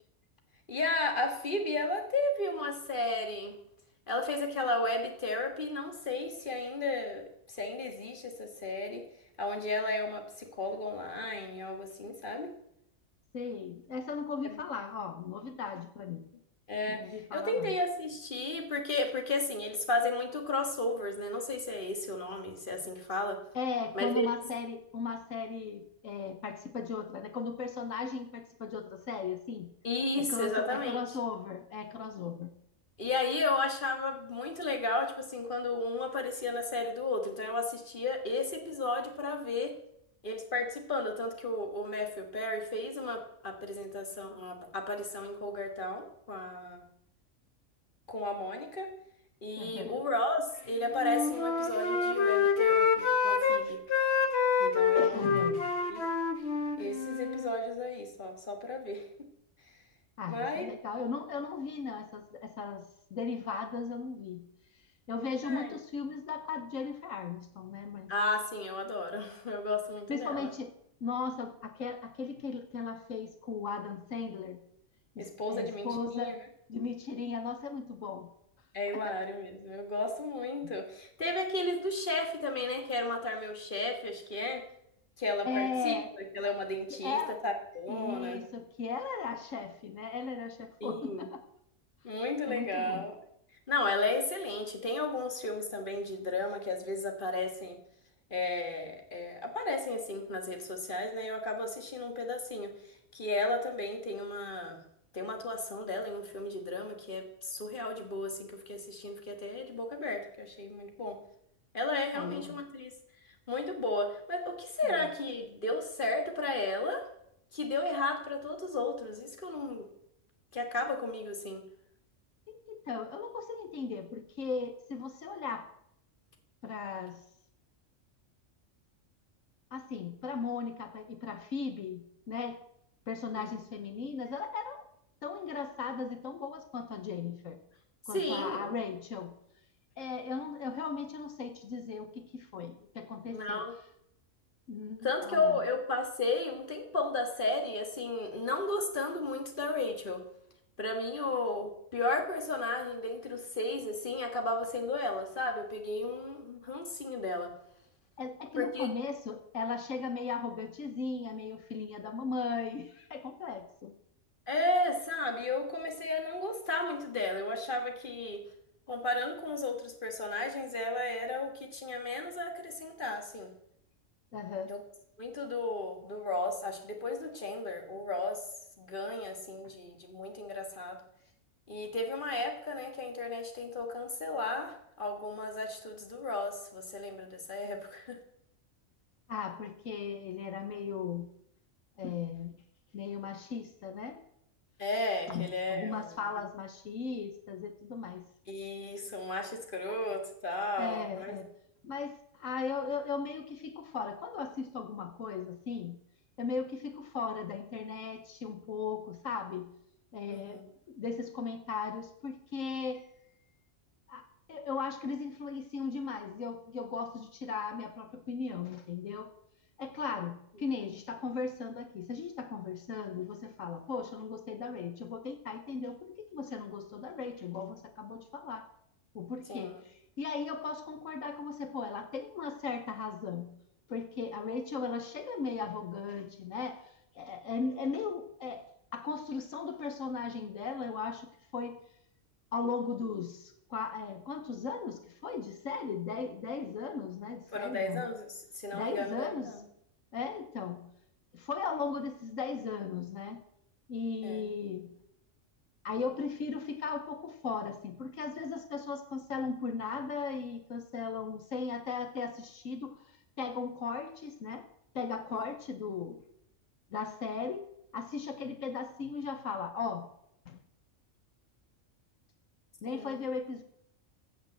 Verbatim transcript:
E a, a Phoebe, ela teve uma série. Ela fez aquela Web Therapy, não sei se ainda, se ainda existe essa série, onde ela é uma psicóloga online, algo assim, sabe? Sei. Essa eu nunca ouvi falar, ó, novidade pra mim. Não ouvi Eu falar, tentei não. assistir, porque, porque assim, eles fazem muito crossovers, né? Não sei se é esse o nome, se é assim que fala, É, mas quando uma eles. série, uma série é, participa de outra, né? Quando o personagem participa de outra série, assim, é, Isso, cross, é exatamente. crossover, é crossover. E aí eu achava muito legal, tipo assim, quando um aparecia na série do outro. Então eu assistia esse episódio pra ver eles participando. Tanto que o, o Matthew Perry fez uma apresentação, uma aparição em Cougartown com a, com a Mônica. E o Aham. Ross, ele aparece em um episódio de Web Therapy com a Phoebe. Então eu Aham. esses episódios aí, só, só pra ver. Ah, deve ser Mas, legal. Eu não, eu não vi, não, essas, essas derivadas eu não vi. Eu vejo muitos é. filmes da com a Jennifer Aniston, né? Mas Ah, sim, eu adoro. Eu gosto muito dela. principalmente, nossa, aquele, aquele que, ele- que ela fez com o Adam Sandler, es- Esposa é, de mentirinha, esposa né? de mentirinha, nossa, é muito bom. É hilário mesmo, eu gosto muito. Teve aqueles do chefe também, né? Quero Matar Meu Chefe, acho que é. Que ela participa, É, que ela é uma dentista, é tapona. isso, que ela era a chefe, né? Ela era a chefona. Sim, muito Muito bom. legal. Não, ela é excelente. Tem alguns filmes também de drama que às vezes aparecem, é, é, aparecem assim nas redes sociais, né? Eu acabo assistindo um pedacinho. Que ela também tem uma, tem uma atuação dela em um filme de drama que é surreal de boa, assim, que eu fiquei assistindo, fiquei até de boca aberta, que eu achei muito bom. Ela é Ah, realmente uma eu, atriz muito boa. Mas o que será é. que deu certo pra ela, que deu errado pra todos os outros? Isso que eu não, que acaba comigo assim. Então, eu não consigo entender, porque se você olhar para assim, para Mônica pra- e para Phoebe, né, personagens femininas, elas eram tão engraçadas e tão boas quanto a Jennifer, quanto a, a Sim, Rachel. É, eu, não- eu realmente não sei te dizer o que que foi, o que aconteceu. não. Hum, Tanto que eu, Olha, eu passei um tempão da série, assim, não gostando muito da Rachel. Pra mim, o pior personagem dentre os seis, assim, acabava sendo ela, sabe? Eu peguei um rancinho dela. é, é que no Porque, começo ela chega meio arrogantezinha, meio filhinha da mamãe. É complexo. é, sabe, eu comecei a não gostar muito dela. Eu achava que, comparando com os outros personagens, ela era o que tinha menos a acrescentar, assim. Aham. Eu gosto muito do, do Ross. Acho que depois do Chandler, o Ross ganha, assim, de, de muito engraçado. E teve uma época, né, que a internet tentou cancelar algumas atitudes do Ross. Você lembra dessa época? Ah, porque ele era meio, é, meio machista, né? É, que ele Algumas é falas machistas e tudo mais. isso, um macho escroto e É, tal. Mas, é. Mas ah, eu, eu, eu meio que fico fora. Quando eu assisto alguma coisa assim, eu meio que fico fora da internet um pouco, sabe? É, uhum, desses comentários, porque eu eu acho que eles influenciam demais e eu, e eu gosto de tirar a minha própria opinião, entendeu? É claro, que nem a gente está conversando aqui. Se a gente está conversando e você fala, poxa, eu não gostei da Rachel, eu vou tentar entender o porquê que você não gostou da Rachel, igual você acabou de falar. O porquê. sim, E aí eu posso concordar com você, pô, ela tem uma certa razão, porque a Rachel, ela chega meio arrogante, né? É, é, é meio... é- a construção do personagem dela, eu acho que foi ao longo dos qua- é, quantos anos que foi de série? Dez, dez anos, né? De foram série, dez não. anos, se não me Dez engano, dez anos? anos. É, então. Foi ao longo desses dez anos, né? É. E aí eu prefiro ficar um pouco fora, assim, porque às vezes as pessoas cancelam por nada e cancelam sem até ter assistido, pegam cortes, né? Pega corte do, da série, assiste aquele pedacinho e já fala, ó, nem foi Sim. ver o episódio.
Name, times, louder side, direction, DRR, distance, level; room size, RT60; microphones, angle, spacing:
voice 1, 0.7-3.5 4.1-9.0 9.4-12.5 14.4-14.6 16.7-23.4 23.9-24.3 29.8-31.1 33.0-39.7 40.2-46.9 48.1-48.9 49.4-53.8 54.6-55.2 55.9-56.0 56.8-59.3 60.3-60.7 65.4-65.7 68.1-70.5 75.2-76.4 78.7-84.7 85.2-86.0 86.3-88.4 90.8-91.3 92.0-93.2 93.7-97.8 98.3-102.8 103.1-104.8 105.1-111.2 111.7-112.9 113.5-117.1 117.5-119.9 120.5-121.6 133.4-133.5 138.1-138.7 143.3-143.7 145.0-150.2 150.8-157.5 158.6-158.9 164.5-168.4 168.9-173.5 174.7-174.8 175.2-178.4 178.8-181.0 181.7-188.2 194.8-196.2 198.5-201.4 210.3-210.7 229.5-229.8 247.5-248.3 248.5-249.6 254.2-254.4 265.3-265.5 272.9-273.2, left 2 dB, 40° left, 3 dB, 1.9 m, -34 dB
voice 2, 13.3-16.3 16.9-17.7 23.5-29.7 30.2-32.5 49.6-50.0 54.9-55.7 60.2-64.4 65.1-68.1 70.1-70.7 71.0-74.6 75.1-76.4 76.7-78.3 78.9-79.2 80.6-80.7 85.4-86.2 86.9-87.4 87.9-91.4 92.5-93.1 112.1-112.6 114.8-115.1 122.5-125.7 126.6-127.2 129.7-132.6 133.1-134.9 135.2-137.6 138.1-139.3 140.0-143.6 144.7-145.6 158.2-163.9 174.3-174.7 189.3-191.3 192.0-192.6 192.9-194.2 195.3-198.2 199.9-200.0 200.8-201.5 201.8-206.0 206.4-209.7 210.1-213.1 214.1-219.3 219.8-228.7 229.1-233.5 233.9-241.8 242.5-248.0 248.7-249.5 250.1-250.9 251.3-253.4 253.9-254.9 255.8-264.7 264.9-266.2 266.9-270.1 270.5-270.6 272.8-273.6, left 5 dB, 85° left, 8 dB, 1.4 m, -37 dB
Wind instrument woodwind instrument, 50.9-53.6 53.9-57.5, left 6 dB, 60° left, 1.4 m, -27 dB
15.0 x 5.1 x 7.6 m, 0.75 s
omnidirectional pair, 1.3 m